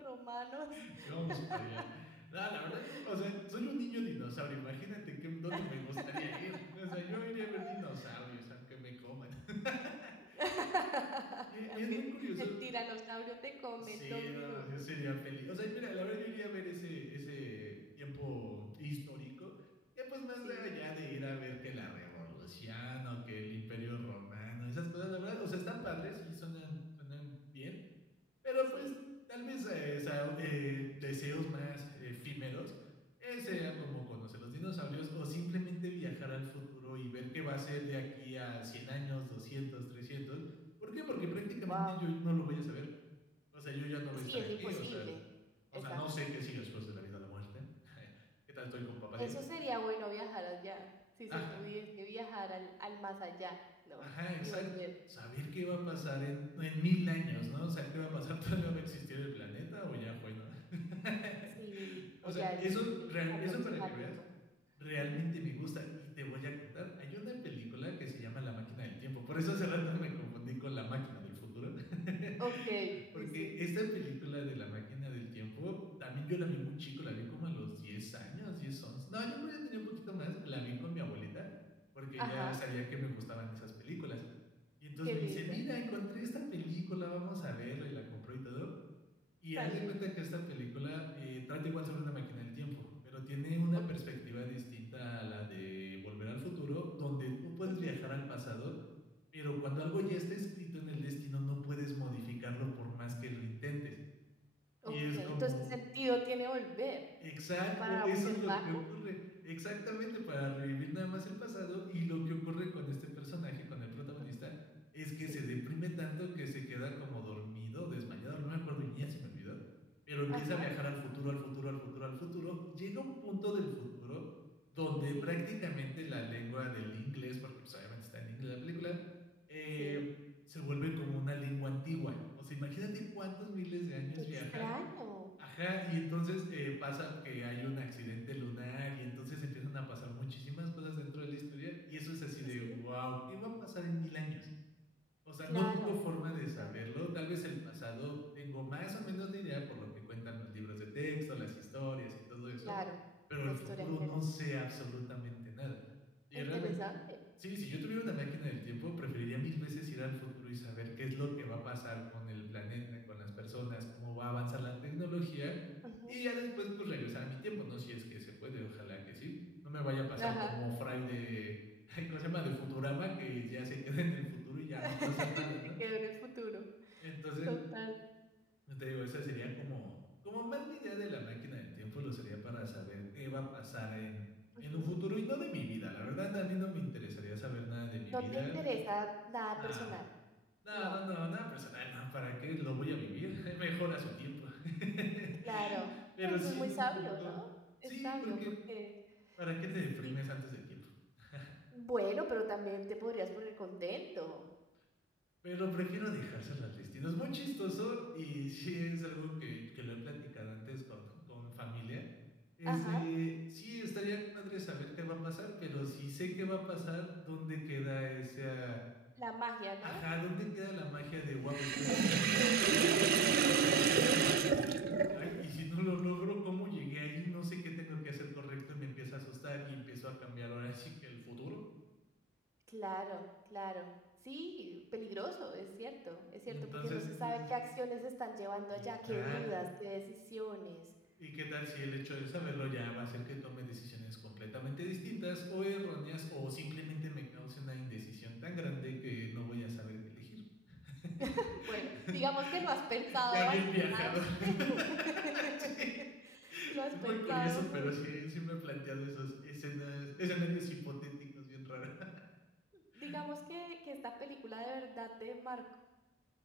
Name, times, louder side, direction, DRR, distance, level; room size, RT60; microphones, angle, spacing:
voice 1, 0.0-1.8 2.7-3.1 5.5-5.6 6.9-7.2 7.5-8.2 10.4-12.0 12.4-14.9 20.4-20.7 33.5-33.8 41.7-42.0 44.3-45.2 45.7-46.0 49.2-50.9 51.2-53.6 53.9-54.1 54.4-54.9 61.6-62.8 63.3-63.9 64.2-64.3 65.0-65.2 72.4-73.5 82.2-82.6 85.0-85.6 89.6-90.1 97.6-97.9 104.8-107.1 107.8-108.1 108.5-108.8 114.2-114.4 115.3-115.4 120.3-120.7 125.2-125.4 129.8-130.0 134.3-135.3 142.6-142.8 145.5-145.9 146.6-146.7 152.6-153.0 153.4-154.2 156.3-157.2 165.8-166.1 166.8-166.9 170.2-170.5 174.7-175.5 175.8-177.1 177.4-178.0 184.6-184.9 188.1-190.1 190.7-191.0 195.5-195.9 196.2-197.5 197.8-198.4 198.7-198.9 199.3-199.4 200.0-200.1 201.7-204.5 212.7-213.0 219.2-220.0 221.8-222.5 224.0-224.4 232.7-233.9 234.2-240.9 251.2-253.6 253.9-254.1 254.4-254.8 255.4-255.7 256.3-258.2 262.7-265.8, right 1 dB, 15° right, 4 dB, 1.4 m, -42 dB
voice 2, 0.7-2.0 2.3-9.7 10.0-10.4 11.5-12.6 13.8-19.5 20.0-27.8 28.4-28.9 29.3-32.7 33.2-40.4 40.8-42.9 43.5-45.1 45.7-48.3 48.5-49.3 51.3-51.6 54.0-54.8 55.1-64.2 64.8-72.7 73.1-81.5 81.9-84.2 84.8-88.7 89.4-98.7 99.3-104.0 104.8-105.8 107.2-109.2 109.4-114.5 114.9-119.6 120.1-124.2 124.7-129.0 129.5-130.1 130.5-134.7 135.4-144.5 145.3-152.8 153.3-155.8 156.3-156.7 157.4-165.6 166.1-169.4 169.6-171.5 171.9-175.8 177.0-177.5 178.7-179.9 180.2-184.2 184.6-188.6 189.6-189.9 190.6-195.8 196.2-197.3 197.8-198.5 199.4-200.8 201.2-201.5 205.4-212.0 212.6-218.8 219.8-222.4 223.6-224.7 225.1-231.6 236.5-237.5 238.7-239.4 241.2-250.4 250.7-251.3 251.6-251.8 252.1-252.6 253.1-254.9 255.3-255.9 256.5-261.9 262.9-263.2, left 1 dB, 70° left, 1 dB, 3.9 m, -42 dB
Sink (filling or washing), 221.5-225.5, right 6 dB, 50° right, 0.4 m, -30 dB
21.0 x 7.0 x 7.8 m, 1.1 s
head